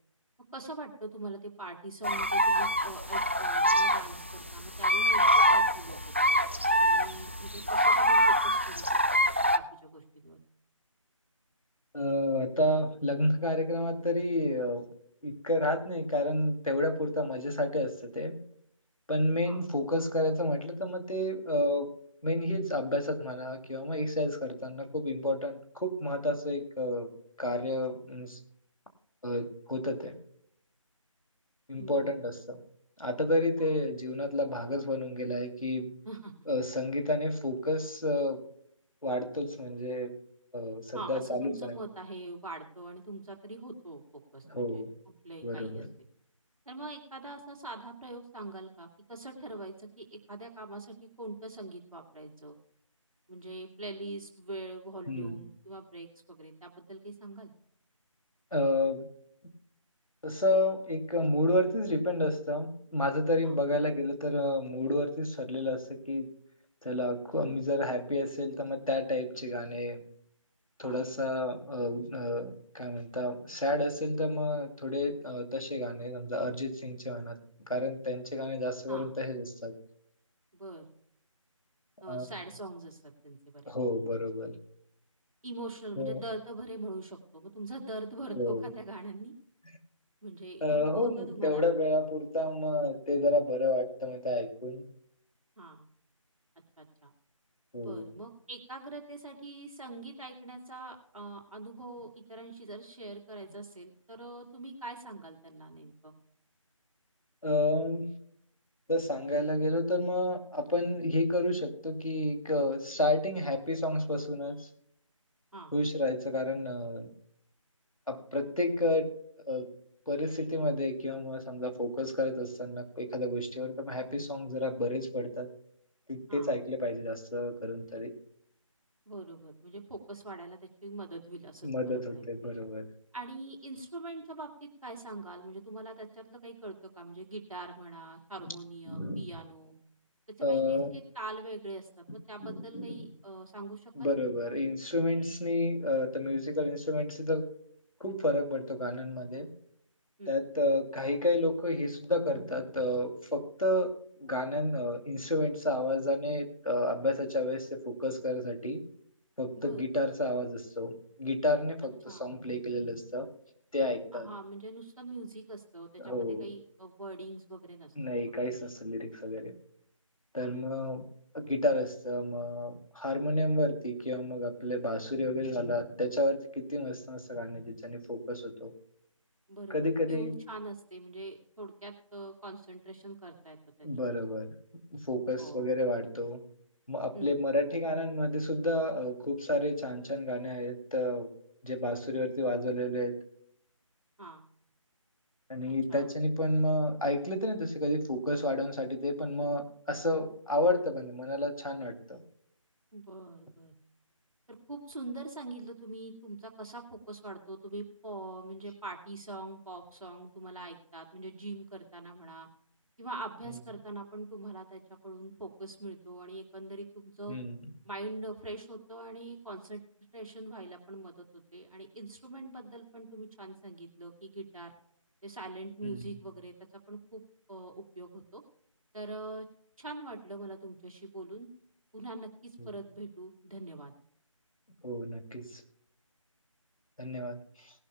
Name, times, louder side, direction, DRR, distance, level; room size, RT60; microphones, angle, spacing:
voice 1, 0.5-6.5 6.8-9.2 9.5-10.4 19.5-19.6 31.8-32.3 33.6-33.8 36.0-36.3 40.9-44.8 45.2-45.8 46.7-52.6 53.3-57.5 63.4-63.6 70.8-71.0 78.9-79.1 80.5-80.8 82.0-83.7 85.4-89.3 90.2-91.6 95.6-95.9 96.8-97.1 97.7-106.1 115.5-115.7 126.3-126.6 129.1-132.3 133.1-139.8 140.5-144.1 150.2-150.4 159.6-159.8 162.1-162.2 164.1-167.9 170.4-170.5 179.5-184.2 185.4-185.7 187.1-187.4 194.2-194.4 195.9-196.1 202.9-203.7 204.5-212.5 213.0-217.4 217.9-219.8 220.1-224.7 225.2-226.5 226.9-227.2 227.5-228.4 228.9-229.5 229.8-231.5 231.9-233.9, right 2 dB, 80° right, 1 dB, 2.6 m, -43 dB
sound 1, 2.0-9.6, equal, 20° right, 0.4 m, -25 dB
voice 2, 11.9-14.9 15.2-18.4 19.1-21.9 22.2-27.1 27.4-28.4 29.2-30.1 31.7-32.6 33.0-35.9 36.5-38.4 39.0-40.1 40.5-41.7 44.4-44.9 45.4-45.9 55.1-55.4 58.5-59.1 60.2-66.3 66.8-70.0 70.8-77.4 77.7-79.7 82.1-82.3 83.7-84.5 86.0-86.2 88.3-88.6 90.6-94.8 97.7-98.0 107.4-108.1 108.9-114.7 115.7-117.1 118.1-119.1 119.4-119.7 120.1-125.5 126.1-128.1 131.6-132.9 138.9-139.2 140.4-140.9 142.4-143.0 144.0-147.5 148.0-149.5 150.3-153.9 154.2-158.8 159.4-160.9 161.2-163.3 163.7-164.3 166.0-166.5 168.0-169.5 170.3-171.0 171.3-178.7 179.7-180.3 183.8-184.5 184.9-186.4 186.9-191.3 191.6-193.1 195.5-202.2 217.3-217.6 225.8-226.2 232.6-232.7 234.8-235.6 237.0-237.7, left 1 dB, 85° left, 5 dB, 2.6 m, -30 dB
20.0 x 12.0 x 2.2 m, 0.69 s
figure-of-eight pair, 160°, 17 cm